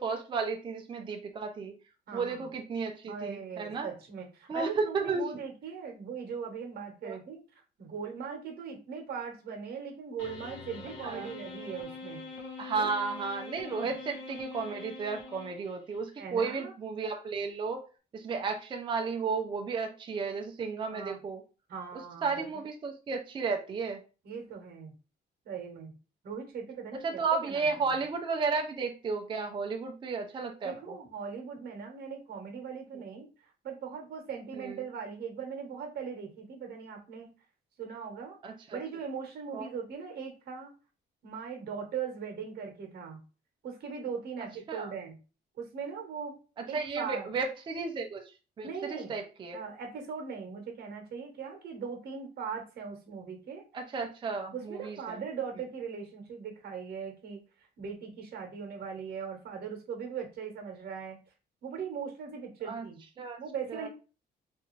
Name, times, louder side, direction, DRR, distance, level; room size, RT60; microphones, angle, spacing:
voice 1, 0.0-1.7 2.1-3.9 4.5-5.3 7.0-7.2 11.0-11.3 12.6-17.8 18.1-21.4 22.2-24.0 27.0-30.9 34.6-34.8 38.4-38.8 39.5-39.7 44.7-44.9 46.7-48.2 48.6-49.6 53.7-55.2 62.6-62.8 63.2-63.4 63.7-63.9, right 4 dB, 25° right, 3 dB, 0.4 m, -33 dB
voice 2, 2.1-2.5 3.1-7.4 7.8-12.2 12.8-12.9 13.8-13.9 16.2-16.7 20.9-21.2 21.7-22.5 24.2-24.9 25.4-25.9 26.2-28.0 30.6-33.3 33.6-37.3 37.8-38.4 38.7-40.7 41.2-43.2 43.6-45.2 45.6-46.3 46.7-47.3 48.6-49.1 49.5-53.6 54.5-57.4 57.8-61.2 61.6-63.0 63.4-63.9, right 6 dB, 60° right, 3 dB, 1.0 m, -39 dB
sound 1, 10.2-16.0, left 3 dB, 85° left, 1.1 m, -44 dB
3.4 x 2.5 x 3.1 m, 0.34 s
cardioid pair, 160°, 19 cm